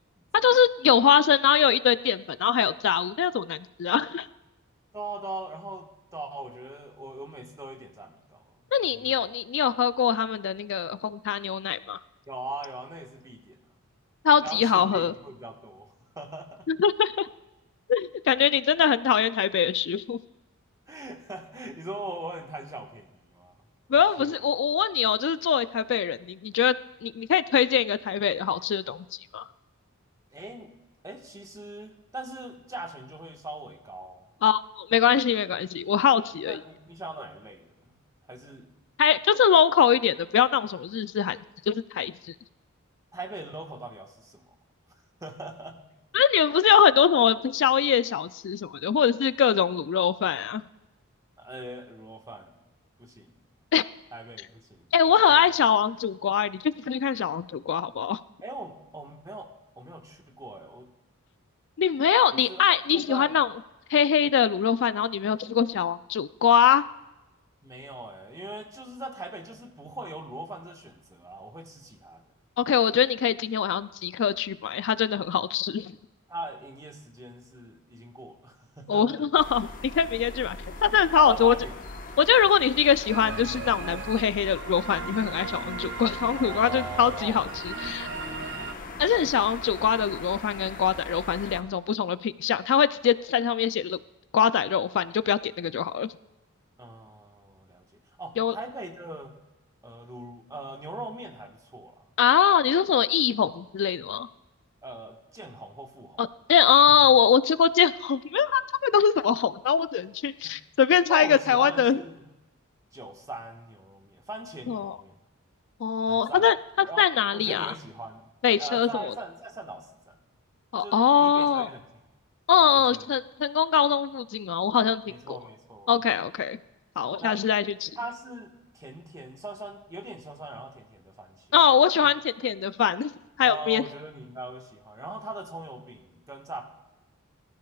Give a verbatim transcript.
它就是有花生，然后有一堆淀粉，然后还有炸物，那样怎么难吃啊？对啊对啊，然后对啊，我觉得我我每次都会点炸米糕。那你你有你你有喝过他们的那个红茶牛奶吗？有啊有啊，那也是必点啊。超级好喝。会比较多。感觉你真的很讨厌台北的食物。你说我我很贪小便宜吗？没有，不是我我问你哦，就是作为台北人，你你觉得你你可以推荐一个台北的好吃的东西吗？哎哎，其实但是价钱就会稍微高。哦，没关系没关系，我好奇而已。你你想要哪一类的？还是？台就是 local 一点的，不要那种什么日式韩式，就是台式。台北的 local 到底要吃什么？那你们不是有很多什么宵夜小吃什么的，或者是各种卤肉饭啊？呃，卤肉饭不行，台北不行。哎、欸，我很爱小王煮瓜，你去吃看小王煮瓜好不好？没有，我没有，我没有去过哎，我。你没有，你爱你喜欢那种黑黑的卤肉饭，然后你没有吃过小王煮瓜？没有哎，因为就是在台北就是不会有卤肉饭这选择啊，我会吃其他的。OK， 我觉得你可以今天晚上即刻去买，它真的很好吃。它的营业时间是已经过了。哦，你可以明天去买，它真的超好吃。我觉我觉得如果你是一个喜欢就是那种南部黑黑的卤肉饭，你会很爱小王煮瓜。小王煮瓜就超级好吃，而且小王煮瓜的卤肉饭跟瓜仔肉饭是两种不同的品项，它会直接在上面写瓜仔肉饭，你就不要点那个就好了。嗯，了解。哦，有台北的呃卤呃牛肉面还不错啊。啊，你说什么益宏之类的吗？呃，建宏或富宏。哦，建哦，我我吃过建宏，没有它上面都是什么红，然后我只能去随便猜一个台湾的。九三牛肉面，番茄牛肉面。哦，它在它在哪里啊？喜欢。北车什么？在在善导寺站。哦哦。哦，成成功高中附近吗？我好像听过。没错。OK OK， 好，我下次再去吃。它是甜甜酸酸，有点酸酸，然后甜甜的番茄。哦，我喜欢甜甜的饭，还有面。我觉得你应该会喜欢。然后它的葱油饼跟炸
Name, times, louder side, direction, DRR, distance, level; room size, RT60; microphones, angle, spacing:
voice 1, 0.4-4.3 8.7-12.0 14.2-15.1 16.7-17.3 17.9-20.2 23.9-26.7 27.0-29.0 29.3-29.4 34.4-36.6 39.0-41.4 41.7-42.1 46.1-50.6 53.7-53.8 54.9-58.2 61.8-63.5 63.9-66.8 72.6-75.9 78.9-80.6 80.8-81.5 82.2-88.1 89.0-94.0 94.3-96.1 98.4-98.6 102.2-104.3 106.2-112.0 114.7-115.0 115.8-117.7 118.4-119.1 120.7-121.7 122.5-125.0 125.9-126.6 127.0-127.9 131.5-133.1 133.4-133.8, left 8 dB, 60° left, 15 dB, 0.3 m, -22 dB
voice 2, 4.9-8.5 8.9-9.1 12.3-13.6 14.4-16.7 20.9-23.6 24.2-24.4 30.3-30.7 31.0-34.3 36.5-37.9 38.3-38.7 43.1-44.4 45.2-45.8 51.4-52.6 53.0-53.3 54.1-54.9 55.3-55.4 58.4-59.5 59.8-60.9 62.5-62.6 62.9-63.4 67.6-72.2 76.3-79.2 81.2-81.8 86.4-88.9 96.8-97.8 98.2-99.3 99.8-102.0 104.8-106.2 110.4-110.5 111.1-112.2 112.9-115.2 116.0-116.4 116.8-118.3 118.6-120.2 120.8-121.8 122.7-123.0 125.1-125.9 127.2-127.4 128.0-131.4 132.0-132.1 133.4-136.6, right 2 dB, 15° right, 3 dB, 1.4 m, -40 dB
sound 1, 79.4-91.6, left 3 dB, 40° left, 1.1 m, -40 dB
sound 2, 83.1-88.7, right 6 dB, 60° right, 0.6 m, -37 dB
21.5 x 13.5 x 2.3 m, 1.0 s
head